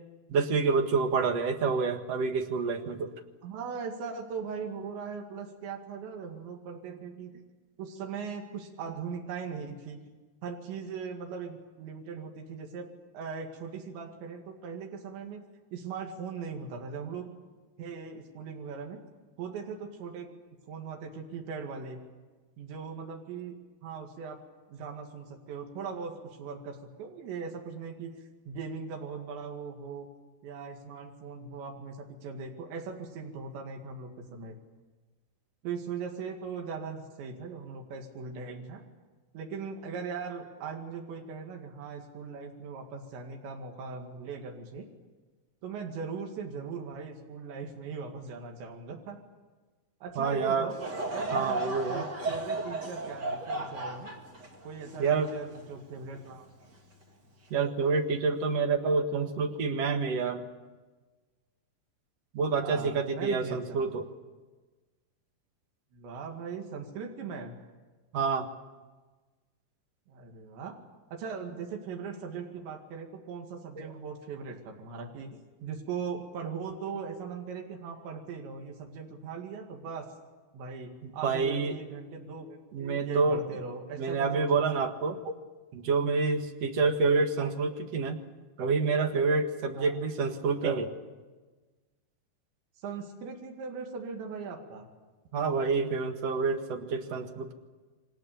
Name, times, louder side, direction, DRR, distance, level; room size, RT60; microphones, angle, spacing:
voice 1, 0.3-3.1 50.2-50.7 51.3-52.0 55.0-55.3 57.5-60.4 62.3-64.1 68.1-68.5 73.8-73.9 81.2-81.8 82.7-83.4 84.0-85.3 85.7-88.2 88.6-90.9 95.3-97.5, right 4 dB, 55° right, 5 dB, 2.0 m, -28 dB
voice 2, 3.4-7.4 7.8-10.0 10.4-15.4 15.7-17.3 17.8-19.0 19.4-20.3 20.7-22.0 22.6-23.6 23.8-24.4 24.7-28.1 28.5-30.1 30.4-34.6 35.6-38.8 39.3-44.9 45.6-49.2 50.0-50.8 51.1-54.1 54.6-56.5 62.6-63.9 65.9-67.6 70.1-70.8 71.1-80.1 80.5-84.3 89.7-90.0 92.8-94.9 97.2-97.5, right 5 dB, 85° right, 2 dB, 4.6 m, -39 dB
Laughter / Crowd, 50.7-56.2 56.7-56.8 57.6-57.9, right 2 dB, 35° right, 1.7 m, -35 dB
29.0 x 24.5 x 7.0 m, 1.3 s
omnidirectional pair, 5.0 m